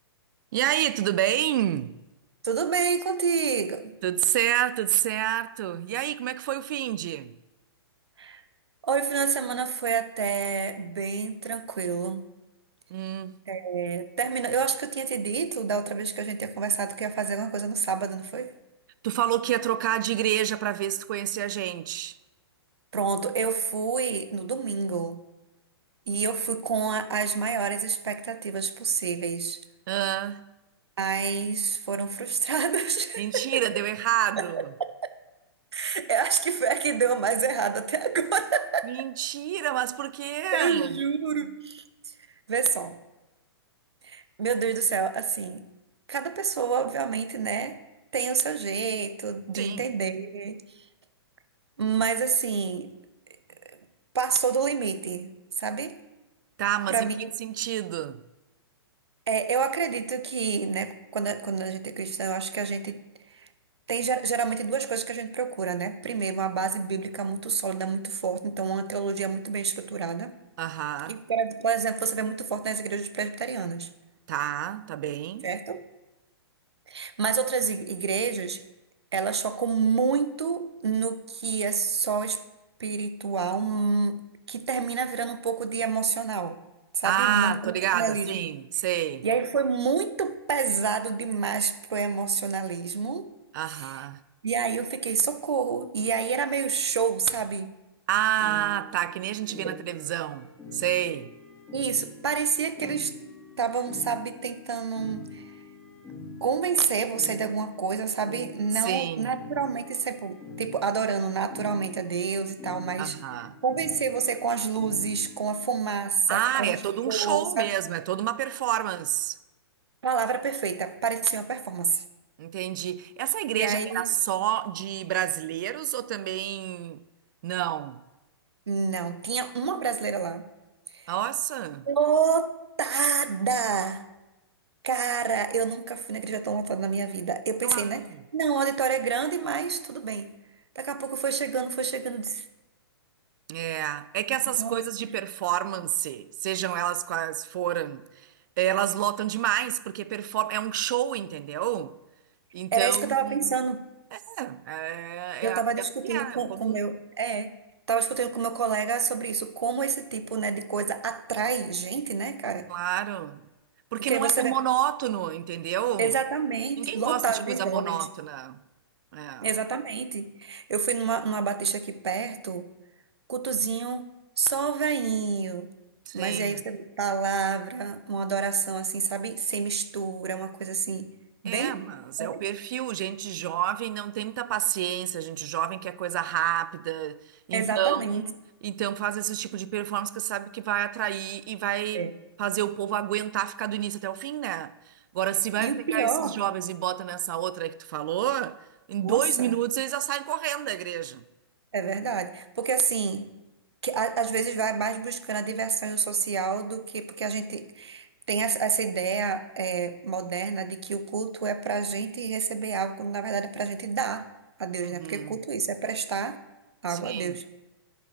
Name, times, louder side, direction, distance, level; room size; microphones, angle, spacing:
voice 1, 0.5-1.9 4.0-7.4 12.9-13.4 19.0-22.2 29.9-30.5 33.2-34.7 38.8-41.0 49.5-49.9 56.6-58.2 70.6-71.2 74.3-75.5 87.0-89.3 93.5-94.2 98.1-101.3 108.8-109.3 113.0-113.6 116.3-119.4 122.4-127.0 127.4-128.0 131.1-131.9 137.6-138.1 143.5-148.3 148.6-152.0 152.5-153.6 154.1-155.6 156.0-156.8 162.7-163.4 163.9-166.1 166.8-168.6 169.1-169.5 176.1-176.6 181.5-187.2 187.5-188.3 188.6-192.1 192.4-201.2 214.8-215.4 216.9-217.4, right 13 dB, 50° right, 0.4 m, -29 dB
voice 2, 2.4-3.9 8.2-8.4 8.8-12.3 13.5-18.5 22.9-25.2 26.1-29.6 31.0-33.6 34.4-34.5 34.8-34.9 35.7-38.9 40.5-41.8 42.5-43.0 44.0-45.6 46.1-47.8 48.1-50.6 51.8-52.9 54.1-56.0 56.9-57.3 59.3-63.0 63.4-63.5 63.9-70.3 71.1-73.9 75.4-75.8 76.9-78.6 79.1-82.4 82.8-84.2 84.5-86.6 86.9-88.5 89.2-93.3 93.8-93.9 94.4-97.7 99.6-99.8 101.7-103.1 103.6-105.5 106.4-113.2 113.6-116.8 117.1-117.7 120.0-122.0 123.5-124.1 128.7-130.5 130.9-131.1 131.9-134.1 134.8-138.1 138.3-140.3 140.8-142.4 144.6-145.1 152.7-153.8 155.4-157.5 157.9-162.7 164.1-164.5 166.0-168.1 169.4-172.7 173.3-174.1 174.4-175.7 176.1-181.1 181.4-181.8 182.2-182.5 187.5-188.2 191.9-192.1 195.6-196.4 199.0-199.5 201.7-203.3 203.8-214.3 214.6-216.4 216.8-217.4, right 6 dB, 80° right, 0.7 m, -28 dB
sound 1, 98.4-115.8, left 3 dB, 10° left, 1.8 m, -45 dB
10.5 x 5.3 x 3.3 m
hypercardioid pair, 120°, 14 cm